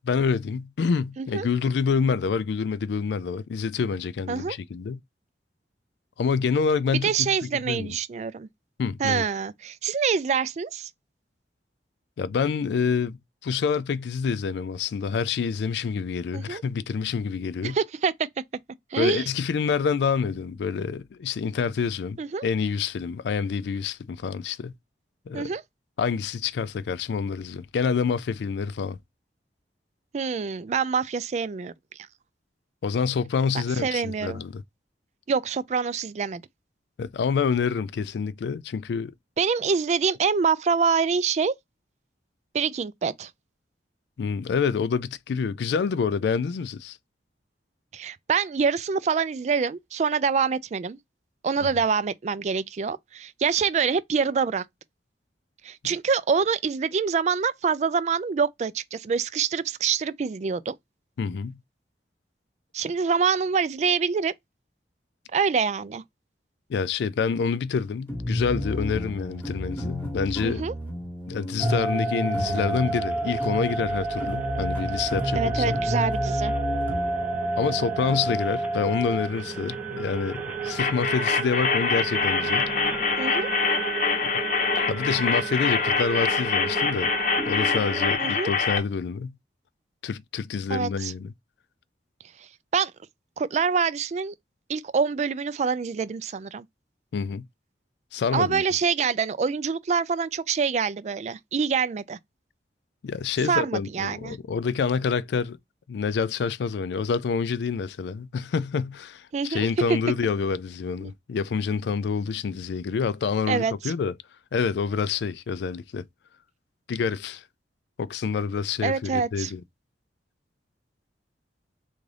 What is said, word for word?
Ben öyle diyeyim. Hı Ya hı. güldürdüğü bölümler de var, güldürmediği bölümler de var. İzletiyor bence Hı kendini bir hı. şekilde. Ama genel olarak ben Bir de çok şey kötü bir izlemeyi izlemiyorum. düşünüyorum. Hı, ne? Ha. Siz ne izlersiniz? Ya ben e, bu sıralar pek dizi de izlemiyorum aslında. Her şeyi izlemişim gibi Hı geliyor. hı. Bitirmişim gibi geliyor. Böyle eski filmlerden devam ediyorum. Böyle işte internete yazıyorum. Hı hı. En iyi yüz film, IMDb yüz film falan işte. E, Hı hı. hangisi çıkarsa karşıma onları izliyorum. Genelde mafya filmleri falan. Hmm, ben mafya sevmiyorum ya. O zaman Sopranos Ben izlememişsiniz sevemiyorum. herhalde. Yok, Sopranos izlemedim. Evet, ama ben öneririm kesinlikle. Çünkü Benim izlediğim en mafravari şey Breaking Bad. hmm, evet, o da bir tık giriyor. Güzeldi bu arada. Beğendiniz mi siz? Ben yarısını falan izledim. Sonra devam etmedim. Ona da devam etmem gerekiyor. Ya şey böyle hep yarıda bıraktım. Çünkü onu izlediğim zamanlar fazla zamanım yoktu açıkçası. Böyle sıkıştırıp sıkıştırıp izliyordum. Hı hı. Şimdi zamanım var, izleyebilirim. Öyle yani. Ya şey, ben onu bitirdim. Güzeldi. Öneririm yani bitirmenizi. Bence Hı hı. ya dizi tarihindeki en iyi dizilerden biri. İlk ona girer her türlü. Hani bir liste yapacak Evet evet, olursak. güzel bir dizi. Ama Sopranos da girer. Ben onu da öneririm size. Yani sırf mafya dizisi diye bakmayın. Gerçekten güzel. Hı hı. Ha bir de şimdi mafya deyince Kurtlar Vadisi izlemiştim de. O da sadece Hı ilk hı. doksan yedi bölümü. Türk, Türk dizilerinden Evet. yani. Ben Kurtlar Vadisi'nin ilk on bölümünü falan izledim sanırım. Hı hı. Ama Sarmadı mı? böyle şey geldi, hani oyunculuklar falan çok şey geldi böyle. İyi gelmedi. Ya şey Sarmadı zaten yani. o- oradaki ana karakter Necat Şaşmaz oynuyor. O zaten oyuncu değil mesela. Hı hı. Şeyin tanıdığı diye alıyorlar diziyi onu. Yapımcının tanıdığı olduğu için diziye giriyor. Hatta ana rolü Evet. kapıyor da. Evet, o biraz şey özellikle. Bir garip. O kısımlar biraz şey Evet yapıyor. Irite evet. ediyor.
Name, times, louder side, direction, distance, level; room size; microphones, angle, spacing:
voice 1, 0.0-5.0 6.2-8.0 8.8-9.2 12.2-17.8 19.0-24.7 25.3-25.5 26.0-29.0 32.8-34.6 37.0-39.1 44.2-47.0 61.2-61.6 66.7-70.6 71.3-75.8 77.6-82.7 84.2-84.3 84.9-87.1 87.5-89.4 90.0-91.3 97.1-97.5 98.1-98.6 103.0-105.6 105.9-114.1 114.5-116.1 116.9-117.4 118.0-119.6, left 5 dB, 75° left, 0.3 m, -27 dB
voice 2, 1.2-1.5 4.3-4.6 7.0-8.5 9.0-10.9 16.3-16.6 17.6-18.1 18.9-19.3 22.2-22.4 25.3-25.6 30.1-32.1 33.5-34.4 35.3-36.4 39.4-41.5 42.5-43.3 47.9-51.0 51.4-54.6 55.6-60.8 62.7-64.3 65.3-66.0 70.4-70.7 75.4-76.5 83.2-83.5 88.2-88.5 90.7-91.1 92.7-92.9 93.4-94.3 94.7-96.6 98.3-102.2 103.5-104.4 109.3-109.7 111.0-111.1 113.5-113.9 118.8-119.5, right 5 dB, 40° right, 0.3 m, -25 dB
sound 1, 68.1-80.9, left 1 dB, 10° left, 1.0 m, -33 dB
sound 2, 71.6-88.2, right 3 dB, 10° right, 0.8 m, -30 dB
sound 3, 80.8-88.8, left 5 dB, 45° left, 0.8 m, -25 dB
3.6 x 2.5 x 3.2 m
head